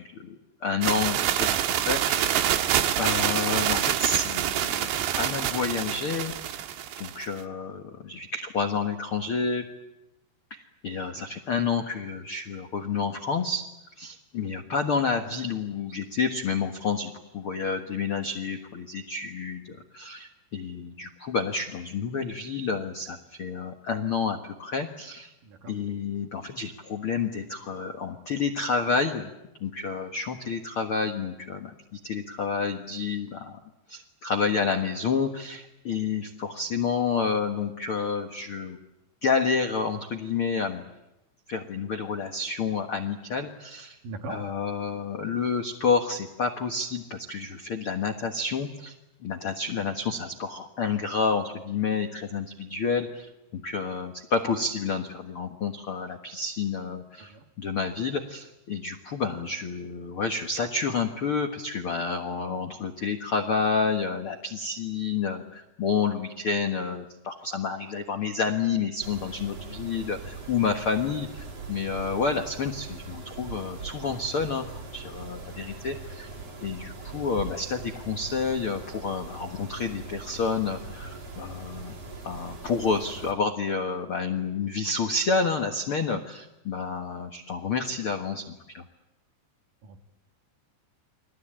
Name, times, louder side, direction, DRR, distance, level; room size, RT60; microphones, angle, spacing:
voice 1, 0.0-2.5 3.0-6.3 7.0-9.6 10.5-10.6 10.8-13.6 14.0-19.6 19.9-25.3 25.7-29.3 29.6-33.6 33.9-38.8 39.2-40.8 41.5-44.0 44.3-48.9 49.2-74.7 74.9-76.3 76.6-81.9 82.2-88.8, left 5 dB, 60° left, 5 dB, 1.4 m, -29 dB
sound 1, 0.8-7.2, right 11 dB, 85° right, 3.5 m, -26 dB
voice 2, 25.5-25.7 44.0-44.3 86.1-86.2 89.9-90.0, right 4 dB, 60° right, 5 dB, 3.0 m, -38 dB
Mechanisms, 69.0-83.3, right 4 dB, 40° right, 4.5 m, -41 dB
29.5 x 23.0 x 8.9 m, 0.93 s
omnidirectional pair, 4.8 m